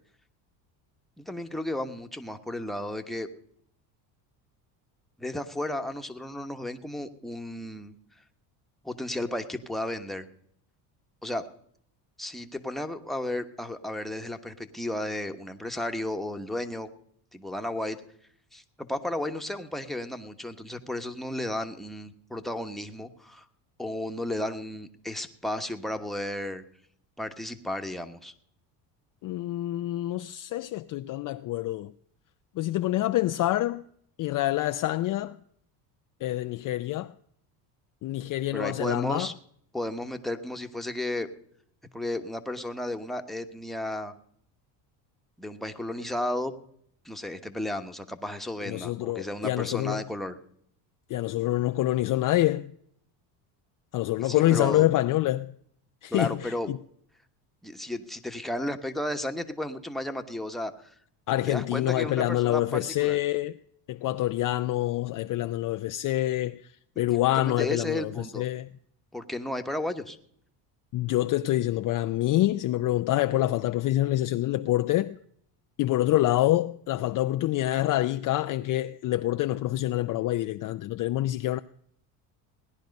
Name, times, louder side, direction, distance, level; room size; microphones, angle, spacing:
voice 1, 1.2-3.3 5.2-7.9 8.8-10.3 11.2-11.4 12.2-16.9 17.3-18.0 18.5-23.5 23.8-26.6 27.2-28.3 38.5-39.3 39.7-41.3 41.9-44.1 45.4-46.5 47.0-50.4 54.2-54.9 56.1-56.7 57.6-60.9 61.5-63.2 67.4-68.4 69.1-70.2, left 1 dB, ahead, 1.1 m, -33 dB
voice 2, 29.2-31.9 32.6-33.8 34.2-35.4 36.2-37.1 38.0-39.3 48.6-50.0 51.1-52.7 53.9-55.5 56.0-56.8 61.3-63.6 63.9-68.7 70.9-75.2 75.8-81.6, left 15 dB, 45° left, 0.5 m, -26 dB
17.5 x 10.5 x 5.2 m
supercardioid pair, 100°, 48 cm